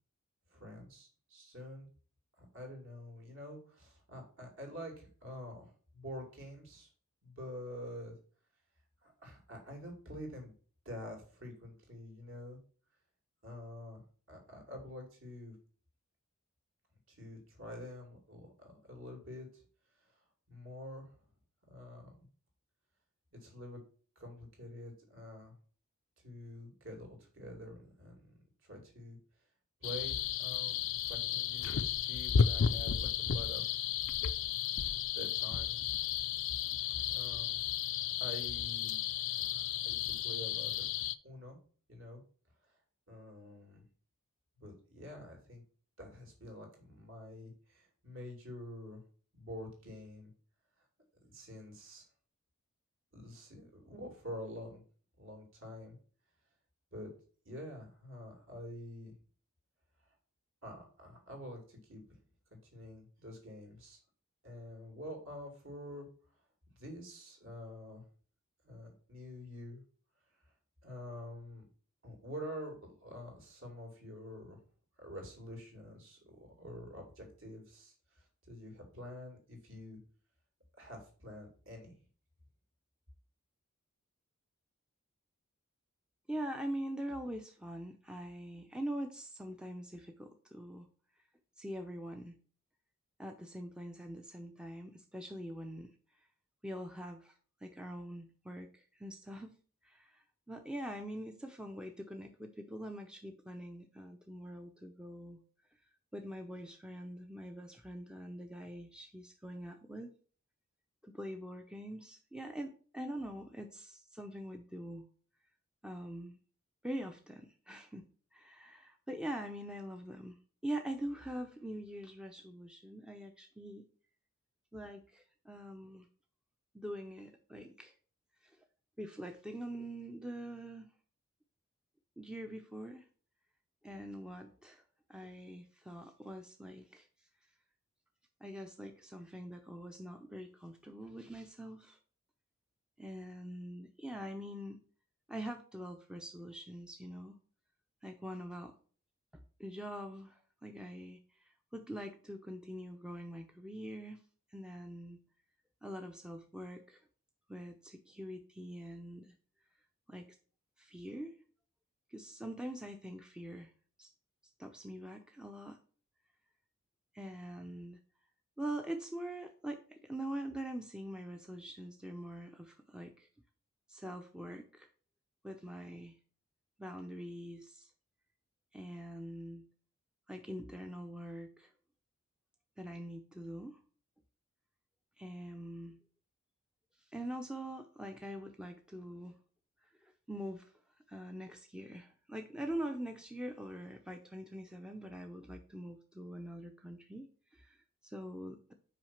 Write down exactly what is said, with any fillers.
friends soon. I I don't know, you know, uh, I, I like uh, board games, but I, I don't play them that frequently, you know. Uh, I, I I would like to to try them a, l- a little bit more. Um, it's a little bit complicated uh, to get all together and, and try to play. Um, back in university when I had like a lot of that time, um, I I used to play a lot of Uno, you know. Um, but yeah, I think that has been like my major board game since, si- well, for a long, long time. But yeah, uh, I uh, I I would like to keep continuing those games. And well, uh, for this uh, uh, new year, um, what are uh, some of your resolutions or, or objectives that you have planned, if you have planned any? Yeah, I mean, they're always fun. I I know it's sometimes difficult to see everyone at the same place at the same time, especially when we all have like our own work and stuff. But yeah, I mean, it's a fun way to connect with people. I'm actually planning uh, tomorrow to go with my boyfriend, my best friend, and the guy she's going out with to play board games. Yeah, it, I don't know. It's something we do um, very often. But yeah, I mean, I love them. Yeah, I do have New Year's resolution. I actually like um, doing it, like reflecting on the year before and what I thought was like, I guess, like something that I was not very comfortable with myself. And yeah, I mean, I have twelve resolutions, you know, like one about the job, like I would like to continue growing my career, and then a lot of self work with security and like fear, because sometimes I think fear s- stops me back a lot. And well, it's more like now that I'm seeing my resolutions, they're more of like self work with my boundaries and like internal work that I need to do. Um, and also, like, I would like to move uh, next year. Like, I don't know if next year or by twenty twenty-seven, but I would like to move to another country. So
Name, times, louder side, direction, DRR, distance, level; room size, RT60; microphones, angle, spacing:
voice 1, 0.5-1.9 2.4-6.9 7.2-8.1 9.0-10.5 10.8-12.6 13.4-14.0 14.3-15.6 17.1-19.6 20.5-21.2 21.7-22.3 23.3-23.8 24.2-25.5 26.2-29.2 29.8-33.6 35.1-35.8 37.1-37.6 37.9-40.9 41.2-41.6 41.9-42.2 42.6-42.8 43.1-43.8 44.6-45.6 46.0-49.0 49.3-50.3 51.2-52.1 53.1-54.8 55.2-56.0 56.9-57.1 57.4-59.1 60.6-62.2 62.7-64.0 64.4-66.1 66.8-68.0 68.6-69.8 70.8-71.6 72.0-74.6 75.0-80.0 80.8-81.9, left 1 dB, 60° right, 1 dB, 2.8 m, -47 dB
sound 1, 29.8-41.1, left 8 dB, 60° left, 0.4 m, -33 dB
voice 2, 86.3-90.9 91.6-92.4 93.2-95.9 96.6-97.4 97.6-99.6 99.8-105.4 106.1-110.1 111.0-115.0 115.8-116.4 116.8-118.1 118.3-120.4 120.6-123.9 124.7-126.1 126.7-127.9 128.4-128.6 129.0-130.9 132.2-133.0 133.8-134.8 135.1-137.1 138.4-142.0 143.0-144.8 145.3-147.4 148.0-148.7 149.3-154.2 154.5-155.2 155.8-157.0 157.5-159.3 160.1-160.3 160.8-161.4 162.1-163.7 164.0-164.1 164.6-165.8 167.1-168.0 168.6-173.3 173.9-174.9 175.4-176.2 176.8-177.9 178.7-179.7 180.3-181.7 182.8-183.8 185.2-186.0 187.1-189.4 190.0-190.7 191.1-198.7, right 1 dB, 5° right, 5 dB, 0.5 m, -44 dB
6.0 x 4.9 x 5.8 m, 0.42 s
head